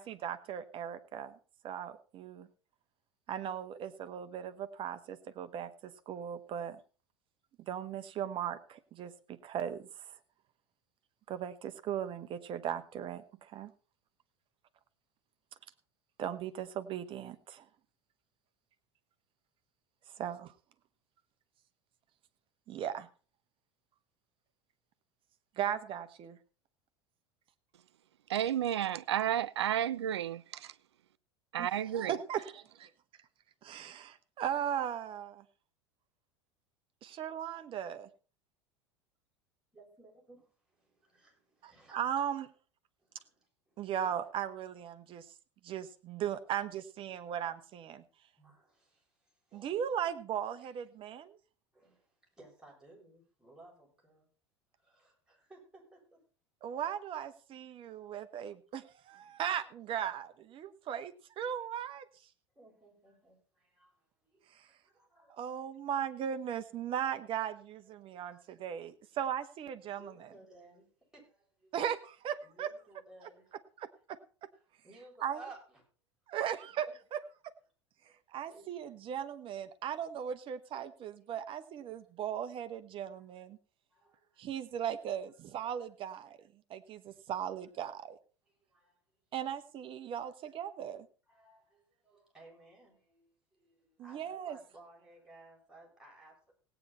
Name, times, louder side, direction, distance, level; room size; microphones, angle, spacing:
voice 1, 0.0-1.3 1.6-2.5 3.3-6.8 7.7-10.2 11.3-13.7 16.2-17.6 20.1-20.5 22.7-23.1 25.6-26.4 31.6-32.9 33.6-35.4 37.0-38.1 41.6-42.5 43.8-45.3 45.6-48.0 49.5-51.4 56.6-62.1 64.5-64.7 65.3-70.3 71.7-72.7 73.8-74.5 75.2-75.4 76.3-77.5 78.3-83.6 84.4-88.2 89.3-91.1 94.0-94.6, right 9 dB, 35° right, 1.2 m, -38 dB
voice 2, 28.3-30.7 31.5-32.1, right 10 dB, 70° right, 0.5 m, -32 dB
voice 3, 39.7-42.0 43.0-44.1 48.4-49.9 50.6-50.7 51.7-54.3 54.8-56.2 62.6-64.4 64.8-65.4 68.3-68.4 69.8-71.7 72.4-73.5 74.5-75.8 76.9-77.0 78.0-78.1 78.5-78.9 83.2-83.3 83.9-84.7 86.9-87.0 88.5-89.0 90.2-90.3 91.3-96.5, right 2 dB, 5° right, 7.3 m, -58 dB
17.5 x 9.1 x 4.2 m
figure-of-eight pair, 80°, 15 cm